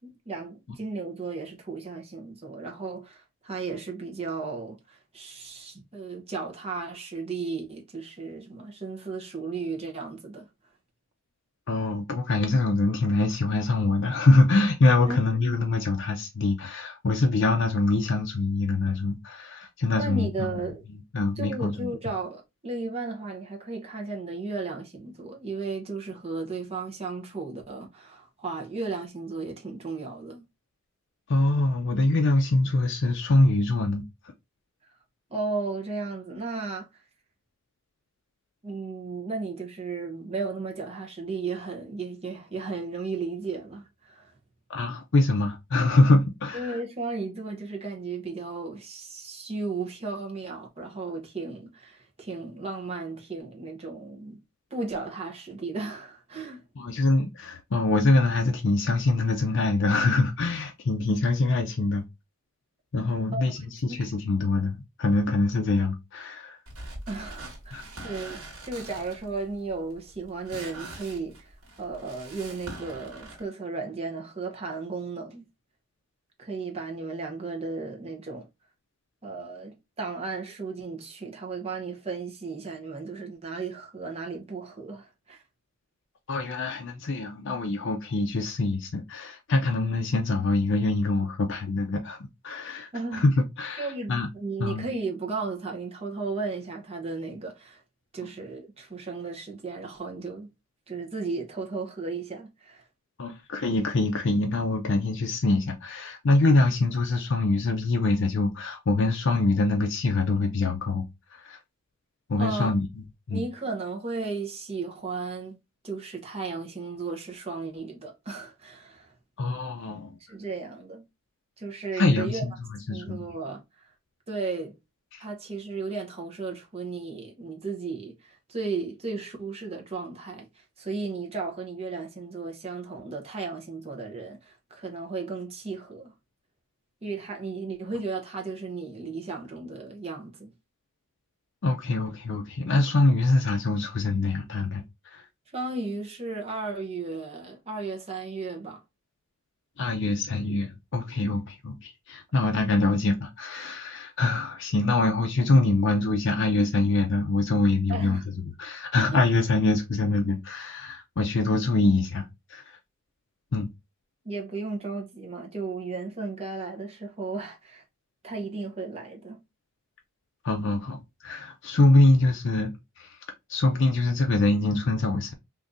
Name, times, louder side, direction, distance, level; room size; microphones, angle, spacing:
voice 1, 0.3-10.5 15.1-15.2 19.9-20.8 21.4-30.4 35.3-37.0 38.6-44.3 46.5-54.4 54.7-56.6 63.3-63.4 63.9-64.1 67.1-71.5 71.8-75.5 76.4-78.5 79.2-85.4 92.9-93.2 93.8-97.8 98.1-100.5 100.9-102.9 112.4-112.7 113.3-115.6 115.8-119.1 120.3-121.0 121.6-122.4 122.9-123.9 124.3-124.8 125.2-136.1 137.0-140.5 145.5-148.8 157.9-158.2 159.1-159.2 164.2-167.8 168.2-169.4, right 4 dB, 30° right, 0.8 m, -35 dB
voice 2, 11.7-20.5 21.1-21.9 31.3-34.0 44.7-46.8 56.8-62.0 62.9-66.6 67.7-67.8 86.3-92.2 92.4-94.3 94.6-94.9 98.2-98.3 103.2-111.1 111.3-111.6 112.3-112.9 113.3-113.5 119.4-120.1 121.9-122.5 122.9-123.3 125.1-125.2 141.6-145.2 149.8-162.2 162.5-162.8 163.5-163.7 170.4-173.2 173.5-175.3, left 2 dB, 55° left, 0.5 m, -24 dB
sound 1, 66.7-73.4, right 2 dB, 80° right, 1.4 m, -43 dB
3.6 x 2.6 x 2.5 m
head